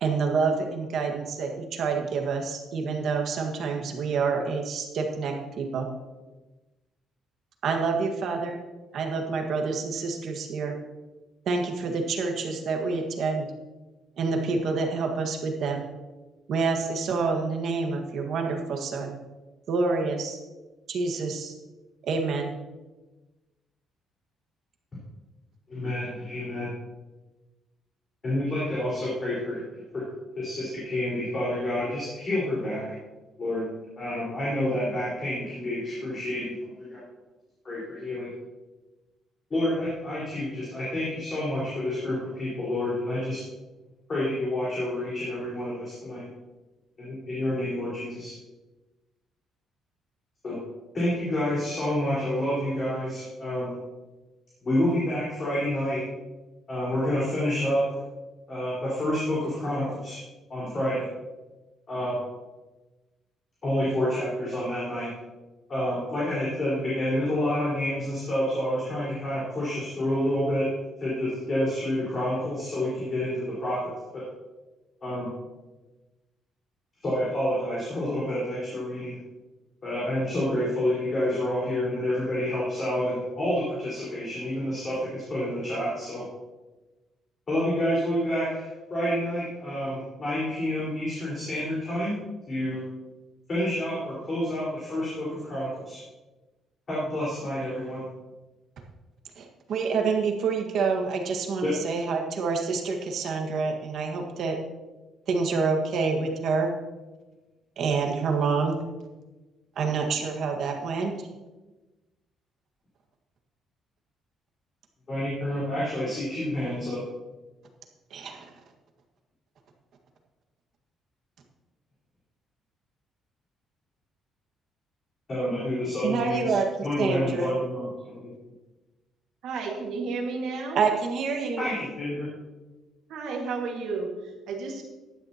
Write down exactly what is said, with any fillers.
and the love and guidance that you try to give us, even though sometimes we are a stiff-necked people. I love you, Father. I love my brothers and sisters here. Thank you for the churches that we attend and the people that help us with them. We ask this all in the name of your wonderful Son, glorious Jesus. Amen. Amen. Amen. And we'd like to also pray for, for this Sister Candy, Father God. Just heal her back, Lord. Um, I know that back pain can be excruciating, Father God. Just pray for healing. Lord, I, I too just, I thank you so much for this group of people, Lord. And I just pray that you watch over each and every one of us tonight. In, in your name, Lord Jesus. So thank you guys so much. I love you guys. Um, we will be back Friday night. Um, we're going to finish up uh, the first book of Chronicles on Friday. Uh, only four chapters on that night. Um, like I had said in the beginning, there's a lot of names and stuff, so I was trying to kind of push us through a little bit to just get us through the Chronicles so we can get into the prophets. But um, so I apologize for a little bit of extra reading. But I am so grateful that you guys are all here and that everybody helps out and all the participation, even the stuff that gets put in the chat. So I love you guys. We'll be back Friday night, um, nine p.m. Eastern Standard Time to finish out or close out the first book of Chronicles. Have a blessed night, everyone. Wait, Evan, before you go, I just want yep. to say hi to our sister Cassandra, and I hope that things are okay with her and her mom. I'm not sure how that went. Inviting her up. Actually, I see two hands up. Yeah. I don't know who this other one is. Now you are, Cassandra. Hi, can you hear me now? I can hear you. Hi, Cassandra. Hi, how are you? I just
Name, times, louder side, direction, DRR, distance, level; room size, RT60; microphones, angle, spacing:
voice 1, 0.0-5.9 7.6-8.6 8.9-10.8 11.5-13.5 14.2-15.9 16.5-19.2 19.7-20.4 20.9-21.5 22.0-22.5 99.4-104.6 105.3-106.7 107.8-108.8 109.8-111.3 118.1-118.5 126.0-126.7 127.0-127.5 130.8-131.6, right 4 dB, 50° right, 3 dB, 1.7 m, -27 dB
voice 2, 25.7-26.7 28.2-29.6 29.9-30.0 30.4-32.8 33.4-33.7 34.0-37.0 37.6-38.3 39.5-43.4 44.1-46.3 47.0-48.3 50.4-50.6 50.9-53.8 54.6-56.0 56.7-57.8 58.5-60.2 60.5-61.1 61.9-62.2 63.6-65.1 65.7-70.7 71.0-73.8 74.1-74.2 75.0-75.3 77.0-79.2 79.8-86.2 87.5-92.1 92.5-92.8 93.5-96.0 96.9-98.0 101.6-101.7 115.1-117.0 125.3-126.6 126.8-128.3 131.6-132.3, left 1 dB, 25° left, -8 dB, 4.6 m, -28 dB
voice 3, 129.4-130.8 133.1-134.8, right 4 dB, 70° right, 0 dB, 1.9 m, -32 dB
16.0 x 11.5 x 3.0 m, 1.1 s
cardioid pair, 170°, 0 cm